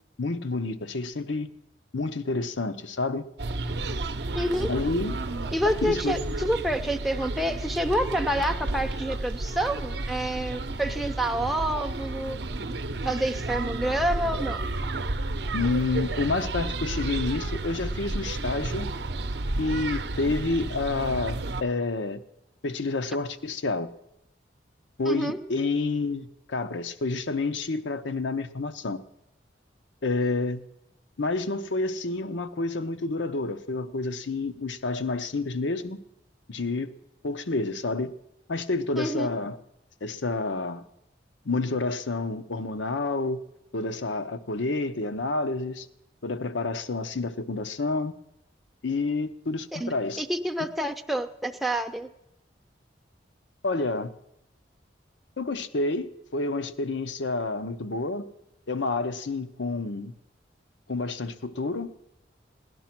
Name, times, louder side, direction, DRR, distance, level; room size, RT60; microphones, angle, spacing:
voice 1, 0.2-1.5 1.9-3.3 4.7-5.1 5.8-6.2 15.5-18.9 19.6-22.2 22.6-23.9 25.0-29.0 30.0-30.6 31.2-36.0 36.5-36.9 37.2-38.2 38.5-39.6 40.0-40.8 41.5-43.4 43.7-45.9 46.2-48.1 48.8-50.2 53.6-54.1 55.4-58.3 58.7-60.1 60.9-61.9, left 3 dB, 80° left, 11 dB, 0.8 m, -29 dB
sound 1, 3.4-21.6, right 2 dB, 60° right, 0.7 m, -32 dB
voice 2, 4.3-4.7 5.5-12.4 13.0-14.7 25.0-25.4 39.0-39.3 49.7-52.1, right 1 dB, ahead, 4 dB, 0.5 m, -28 dB
17.5 x 11.0 x 5.9 m, 0.86 s
head